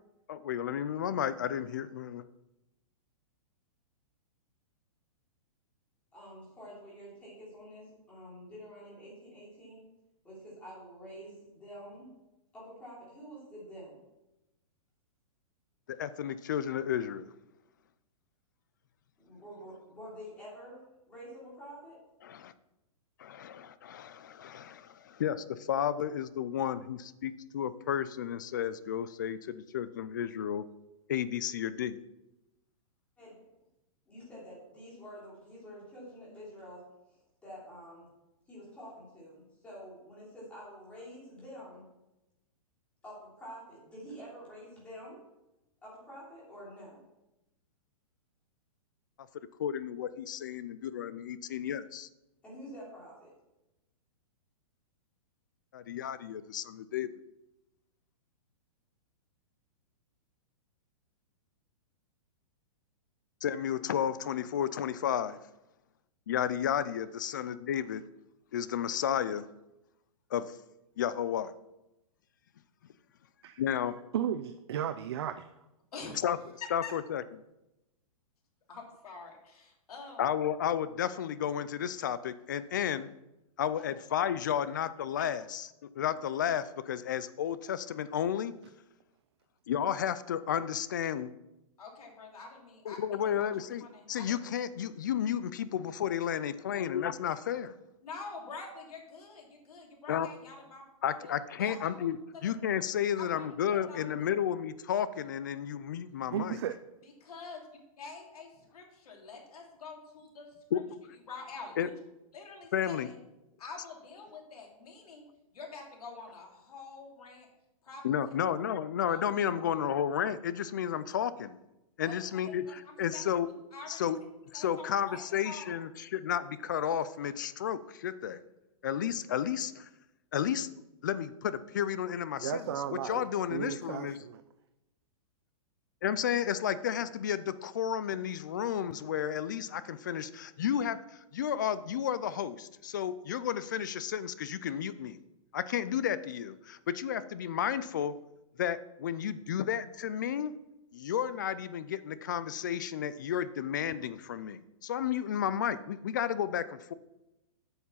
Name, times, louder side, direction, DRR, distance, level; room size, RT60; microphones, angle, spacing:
voice 1, 0.3-2.2 15.9-17.3 22.2-22.5 23.2-30.6 31.1-32.0 49.6-52.1 55.7-57.1 63.4-65.4 66.3-68.0 68.5-69.5 70.3-70.6 71.0-71.5 73.6-73.9 76.2-76.4 76.7-77.2 80.2-83.1 83.6-85.7 86.0-88.5 89.7-91.3 92.9-97.7 100.1-100.3 101.0-102.2 102.4-106.6 110.7-110.8 111.8-111.9 112.7-113.1 118.0-121.6 122.0-123.5 123.9-124.2 124.5-128.4 128.8-129.9 130.3-130.7 131.0-134.2 136.0-145.2 145.5-148.1 148.6-150.5 150.9-156.9, left 9 dB, 35° left, 15 dB, 0.3 m, -32 dB
voice 2, 6.1-9.9 10.2-12.2 12.5-14.0 19.2-22.0 33.2-33.5 34.0-36.9 37.4-38.1 38.5-42.0 43.0-45.3 45.8-47.1 52.4-53.3, equal, 5° left, -7 dB, 3.2 m, -48 dB
voice 3, 74.1-75.5 106.3-106.7 132.4-134.4, right 9 dB, 45° right, 11 dB, 0.4 m, -34 dB
voice 4, 78.7-80.3 83.7-83.9 85.2-85.3 91.8-93.5 93.8-94.2 98.0-100.8 101.2-101.3 101.6-101.8 103.2-103.5 103.7-104.1 107.0-107.6 108.0-110.8 111.3-111.9 112.3-113.1 113.6-115.2 115.5-117.5 117.8-118.1 119.1-119.2 122.0-122.2 122.4-123.2 123.7-124.1 124.5-125.7, left 4 dB, 85° left, 0 dB, 3.3 m, -46 dB
8.3 x 7.0 x 5.8 m, 0.93 s
hypercardioid pair, 175°, 19 cm